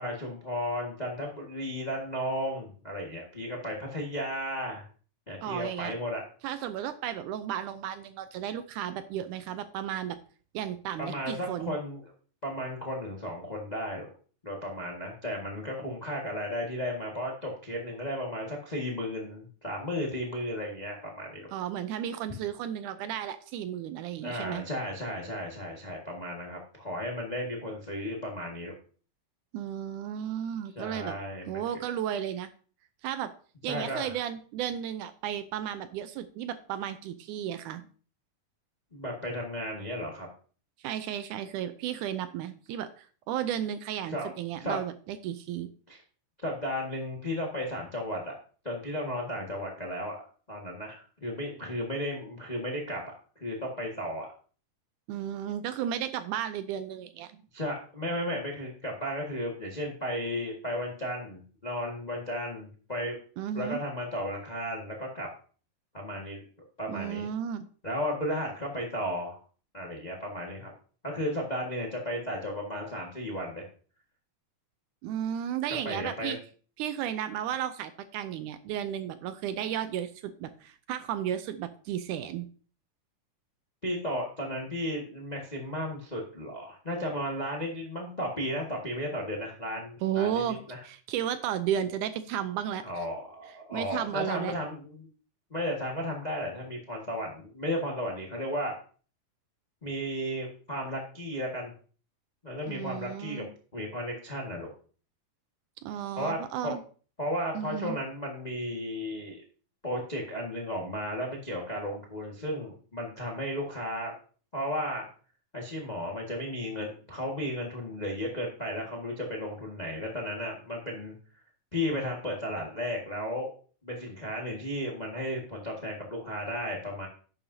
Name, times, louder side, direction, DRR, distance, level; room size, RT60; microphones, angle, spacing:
voice 1, 0.0-4.8 5.3-6.2 11.0-12.0 12.4-14.1 14.4-21.5 24.2-28.7 30.7-31.6 33.7-34.2 38.9-40.3 44.1-44.3 44.6-44.8 45.9-46.0 46.4-48.4 48.6-50.2 50.5-53.1 53.4-54.3 57.5-63.2 63.5-65.3 65.9-66.4 66.8-67.3 67.8-69.4 69.7-70.7 71.0-73.7 75.8-76.3 83.8-90.8 92.8-95.1 95.5-98.7 99.8-101.7 102.4-103.4 103.7-104.7 106.2-106.7 107.2-109.4 109.8-114.1 114.5-115.0 115.5-121.1 121.7-123.5 123.8-127.1, equal, 35° left, -1 dB, 0.6 m, -34 dB
voice 2, 5.4-5.9 6.4-10.2 10.5-11.7 21.5-24.7 29.5-31.2 31.5-32.5 33.0-33.3 33.6-37.9 40.8-45.7 55.1-57.4 63.4-63.8 66.9-67.7 75.0-76.4 76.8-82.5 90.0-90.6 90.8-93.1 93.7-94.5 102.7-103.5 105.8-106.8 107.5-108.0, right 10 dB, 80° right, 11 dB, 2.0 m, -34 dB
11.0 x 8.8 x 2.7 m, 0.41 s
omnidirectional pair, 3.8 m